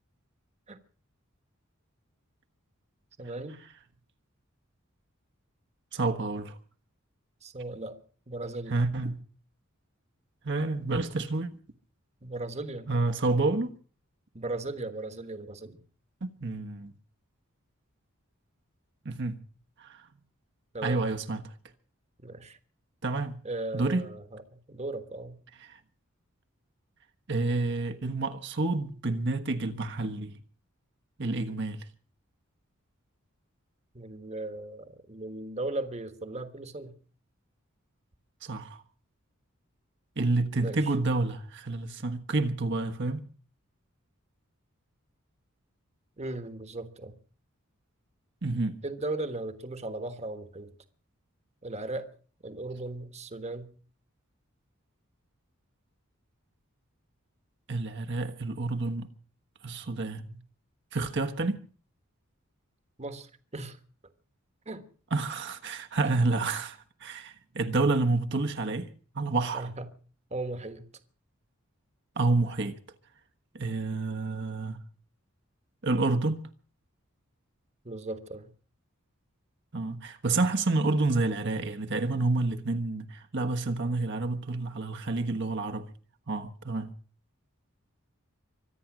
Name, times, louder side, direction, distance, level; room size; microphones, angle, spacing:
voice 1, 3.2-3.6 7.4-8.0 8.3-8.8 12.2-12.9 14.3-15.8 20.7-21.0 22.2-22.6 23.4-25.4 33.9-36.9 40.6-40.9 46.2-47.2 48.8-50.7 51.6-52.1 52.4-53.7 63.0-63.8 64.6-64.8 69.5-69.9 70.3-70.9 77.8-78.5, right 2 dB, 30° right, 1.4 m, -37 dB
voice 2, 5.9-6.6 8.7-9.2 10.4-11.5 12.9-13.7 16.2-16.9 19.0-19.4 19.8-20.1 20.8-21.5 23.0-23.4 23.7-24.0 25.7-25.8 27.3-30.3 31.2-31.9 38.4-38.8 40.2-43.3 48.4-48.8 57.7-59.1 59.6-60.4 60.9-61.6 65.1-68.9 69.1-69.7 72.2-72.8 73.5-74.8 75.8-76.4 79.7-85.9 86.3-86.9, right 3 dB, 60° right, 1.3 m, -29 dB
24.5 x 9.5 x 6.1 m
head